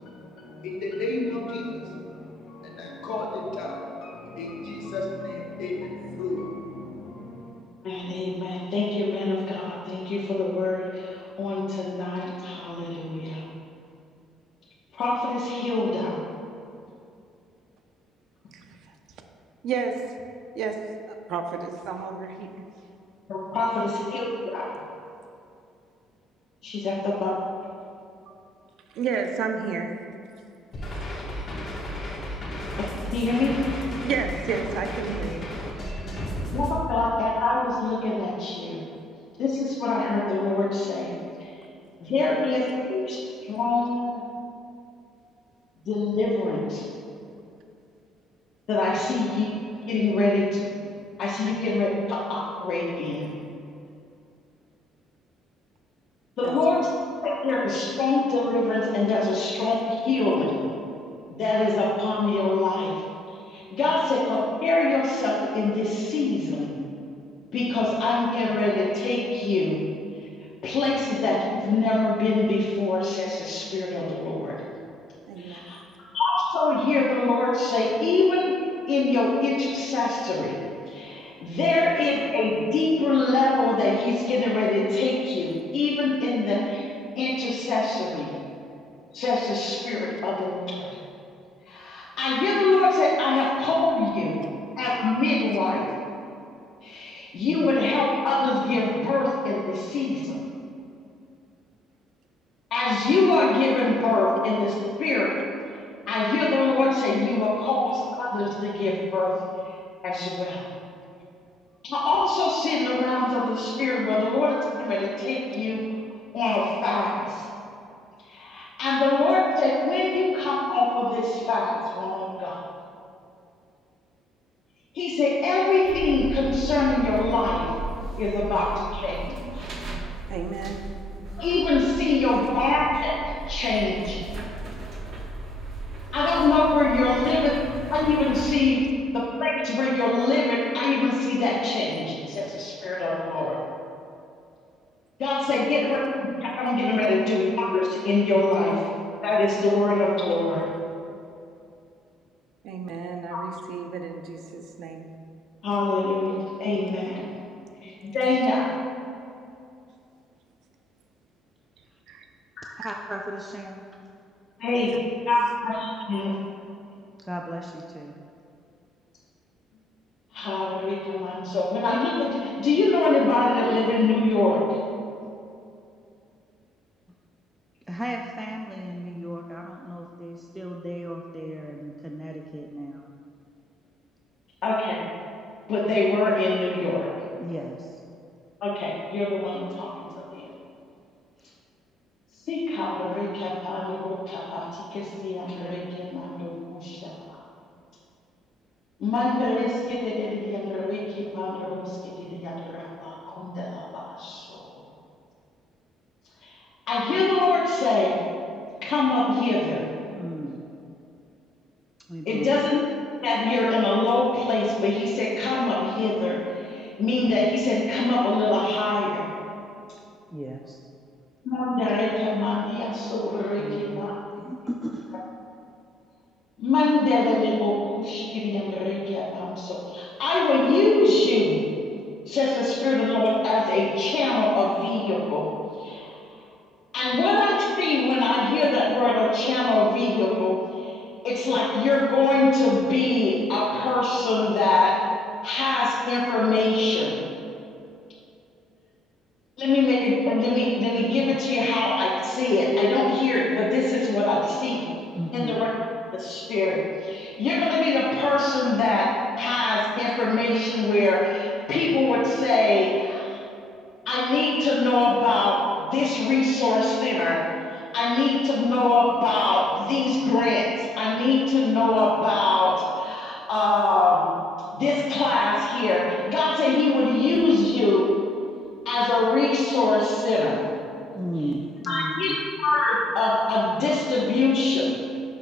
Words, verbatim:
In the name of Jesus. And I call it down. In Jesus' name, amen. Through. Amen. Thank you, man of God. Thank you for the word on tonight. Hallelujah. Prophetess Hilda. Yes, yes, prophetess. I'm over here. Prophetess Hilda. She's at the bottom. Yes, I'm here. Can you hear me? Yes, yes, I can hear you. Woman of God, as I was looking at you, this is what I heard the Lord say. There is a strong deliverance that I see you getting ready to, I see you getting ready to operate in. The Lord said there is strong deliverance and there's a strong healing that is upon your life. God said, prepare yourself in this season because I'm getting ready to take you places that you've never been before, says the Spirit of the Lord. Amen. Also hear the Lord say, even in your intercessory, there is a deeper level that He's getting ready to take you, even in the intercessory, says the Spirit of the Lord. I hear the Lord say, I have called you as midwife. You would help others give birth in this season. As you are giving birth in the Spirit, I hear the Lord say, you will cause others to give birth as well. I also see in the realms of the Spirit where the Lord is going to take you on a fast. And the Lord said, when you come off of this fast, woman of God, He said, everything concerning your life is about to change. Amen. Even see your market change. I don't know where you're living. I even see the place where you're living. I even see that change, says the Spirit of the Lord. God said, get ready. I'm getting ready to do wonders in your life. That is the word of the Lord. Amen. I receive it in Jesus' name. Hallelujah. Amen. Dana. Hi, Prophetess Sharon. Hey, God bless you. God bless you too. Hallelujah. So when I look at, do you know anybody that lives in New York? I have family in New York. I don't know if they're still there or if they're in Connecticut now. Okay. But they were in New York? Yes. Okay. You're the one talking to me. I hear the Lord say, come up hither. Mm. It doesn't mean that you're in a low place, but He said, come up hither. Meaning that He said, come up a little higher. Yes. I will use you, says the Spirit of the Lord, as a channel of vehicle. And what I see when I hear that word, a channel vehicle, it's like you're going to be a person that has information. Let me make it, let me, let me give it to you how I see it. I don't hear it, but this is what I see in the realm of the Spirit. You're going to be the person that has information where people would say, I need to know about this resource center. I need to know about these grants. I need to know about um, this class here. God said He would use you as a resource center. Mm. I get part of, of distribution.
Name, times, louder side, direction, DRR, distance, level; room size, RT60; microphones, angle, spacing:
voice 1, 0.0-7.5, left 2 dB, 80° left, -1 dB, 1.0 m, -33 dB
voice 2, 7.8-13.4 14.9-16.2 23.3-24.6 26.6-27.3 32.8-33.5 36.5-38.8 39.4-41.1 41.4-41.5 42.0-43.2 43.5-44.2 45.9-46.8 48.7-49.5 49.9-50.6 51.2-53.4 56.4-56.8 57.2-60.7 61.3-62.9 63.5-66.7 67.5-69.8 70.6-74.5 75.4-75.8 76.1-78.6 78.9-86.9 87.2-88.3 89.1-91.0 91.7-94.4 94.8-95.9 96.8-100.3 102.7-105.4 106.1-109.3 109.6-109.8 110.0-110.6 111.8-115.8 116.3-117.4 118.3-122.6 124.9-127.7 128.2-129.7 131.4-133.1 133.5-134.2 136.1-137.5 137.9-138.8 139.1-143.6 145.2-148.8 149.2-150.6 153.3-153.4 155.6-157.3 157.8-158.7 162.6-162.7 164.6-165.0 165.2-166.4 170.3-174.8 184.6-185.1 185.7-187.1 188.6-190.5 192.4-197.1 199.0-204.7 206.4-206.5 206.9-208.2 208.8-209.9 212.3-212.8 213.2-219.3 221.4-224.1 226.6-231.6 232.3-235.5 235.8-236.4 236.9-244.9 245.4-247.2 249.6-254.8 255.3-255.7 256.1-263.4 264.1-267.4 267.7-274.3 274.7-278.0 278.8-280.7 281.9-282.3 282.6-285.0, left 3 dB, 55° left, -6 dB, 1.0 m, -24 dB
voice 3, 19.6-20.0 20.5-20.8 21.1-22.6 23.5-23.6 28.3-28.4 28.9-29.9 30.9-31.1 34.0-35.5 56.4-56.7 75.3-75.8 100.3-100.4 130.3-130.8 134.0-134.2 137.1-137.2 142.3-142.4 152.6-155.1 162.1-162.3 162.8-162.9, right 5 dB, 70° right, 6 dB, 0.6 m, -31 dB
sound 1, 30.7-36.7, equal, 35° left, 1.2 m, -33 dB
sound 2, 125.8-138.6, right 2 dB, 45° right, 1.2 m, -35 dB
voice 4, 162.8-163.8 167.2-168.1 177.9-183.1 187.4-188.0 191.4-191.5 210.1-210.6 212.1-212.5 220.3-220.8 223.6-224.0 224.4-225.2 255.1-255.5 281.1-282.4, equal, 5° right, 0 dB, 0.4 m, -34 dB
10.5 x 6.4 x 2.3 m, 2.6 s
cardioid pair, 150°, 0 cm